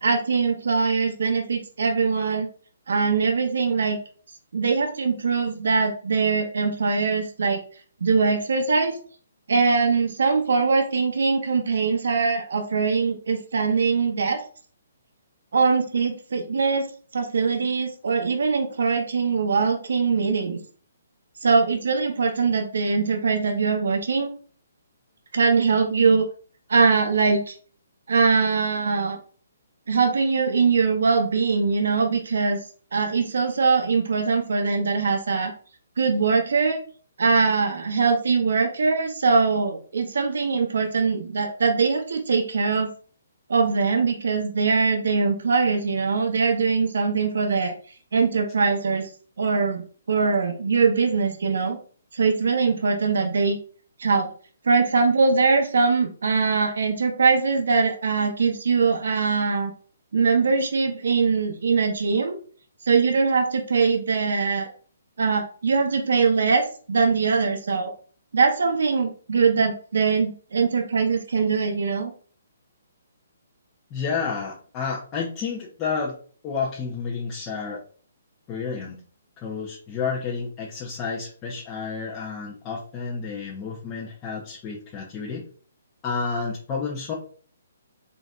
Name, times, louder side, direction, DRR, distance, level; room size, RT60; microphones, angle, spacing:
voice 1, 0.0-2.5 2.9-4.0 4.5-7.6 8.0-9.0 9.5-14.4 15.5-16.9 17.1-20.6 21.4-24.3 25.3-26.2 26.7-27.5 28.1-29.2 29.9-32.6 32.9-35.5 36.0-36.8 37.2-42.9 43.5-47.7 48.1-49.1 49.4-49.8 50.1-51.8 52.1-53.6 54.0-54.3 54.6-59.7 60.1-62.4 62.9-64.7 65.2-67.9 68.3-72.1, right 4 dB, 80° right, 4 dB, 0.8 m, -22 dB
voice 2, 73.9-76.1 76.4-77.8 78.5-79.0 79.4-85.4 86.0-87.1, left 5 dB, 20° left, -5 dB, 0.7 m, -30 dB
3.9 x 3.9 x 2.4 m, 0.42 s
hypercardioid pair, 165°, 0 cm